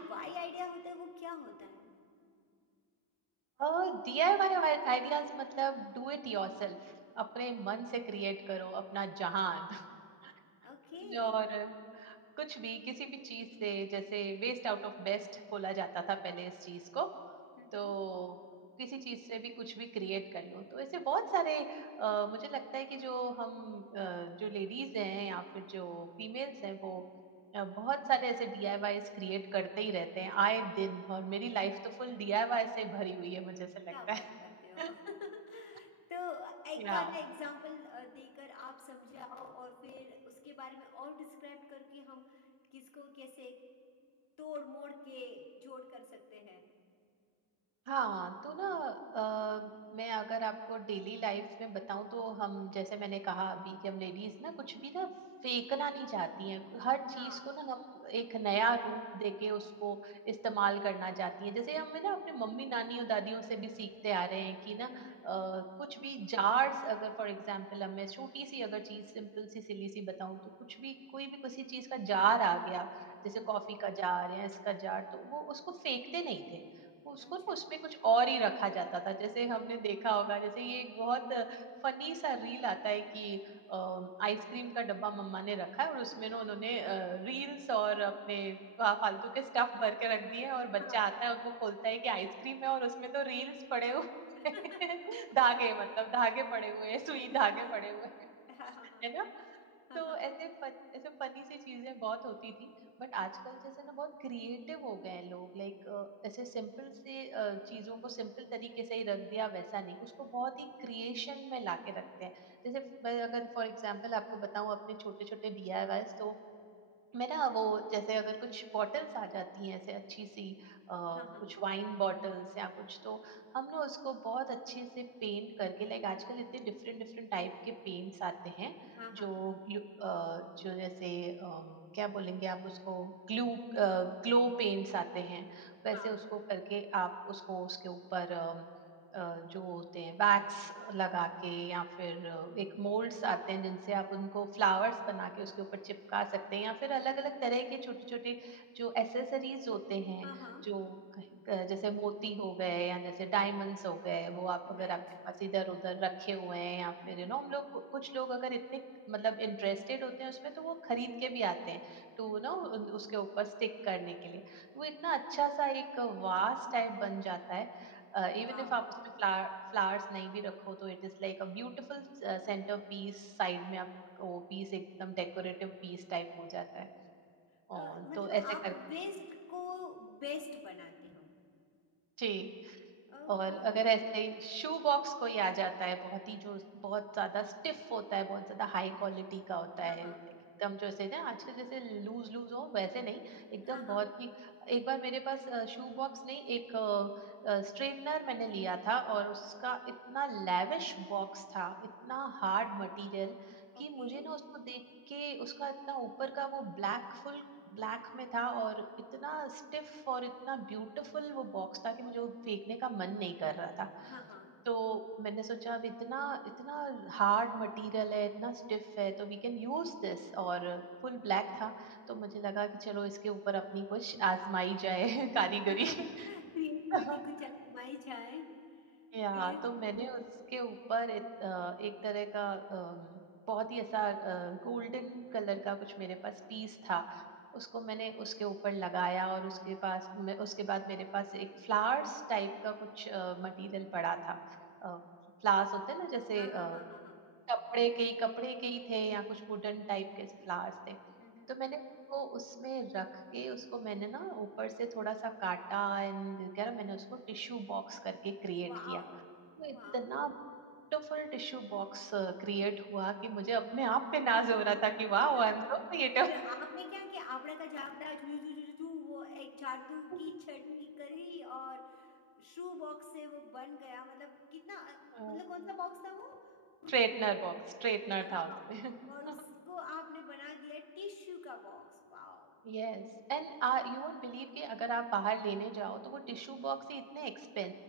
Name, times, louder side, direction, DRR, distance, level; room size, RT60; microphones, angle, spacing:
voice 1, 0.0-1.9 10.6-11.4 17.6-17.9 33.9-42.4 42.7-43.5 44.4-46.0 46.3-46.7 57.1-57.5 64.9-65.3 73.4-73.6 77.2-77.6 90.8-90.9 94.5-94.8 97.1-97.4 97.6-97.7 98.5-99.0 99.9-100.2 121.1-121.4 128.9-129.4 132.1-132.2 135.9-136.2 150.2-150.6 154.7-155.0 157.0-157.3 162.3-162.6 168.4-168.7 177.7-179.2 179.5-181.3 183.1-183.9 189.8-190.2 193.6-194.0 203.7-204.2 214.0-214.5 225.7-228.4 229.3-229.6 246.3-247.2 251.2-251.5 258.6-259.2 259.7-260.0 266.2-272.1 272.4-276.4 276.8-276.9 278.1-278.6 279.0-279.3 279.7-282.5, left 5 dB, 80° left, 2 dB, 2.9 m, -45 dB
voice 2, 3.6-9.9 10.2-10.3 11.0-17.1 17.7-18.4 18.8-27.0 27.5-34.2 34.8-34.9 36.8-37.1 47.9-55.1 55.4-65.6 65.9-70.4 70.8-76.6 77.0-94.1 94.4-94.5 94.8-98.1 99.1-99.6 99.9-100.7 101.2-102.7 103.0-110.5 110.8-112.3 112.6-116.3 117.1-121.3 121.6-128.7 129.1-138.7 139.1-150.3 150.6-155.0 155.4-157.6 157.9-158.8 159.1-168.8 169.2-173.9 174.2-176.9 177.7-178.7 182.2-182.8 183.3-190.1 190.6-199.8 200.1-204.8 205.1-207.4 207.7-208.8 209.1-214.2 214.7-226.3 226.9-227.2 229.1-230.2 230.5-233.2 233.5-237.2 237.5-244.6 244.8-245.0 245.4-246.8 247.5-251.0 251.5-251.8 252.1-259.0 259.6-260.3 260.9-266.3 275.1-275.4 276.9-277.5 277.8-278.9 279.3-279.4 282.6-283.0 283.3-287.7, right 6 dB, 70° right, 6 dB, 1.9 m, -36 dB
28.0 x 26.5 x 6.6 m, 2.3 s
wide cardioid pair, 105°, 49 cm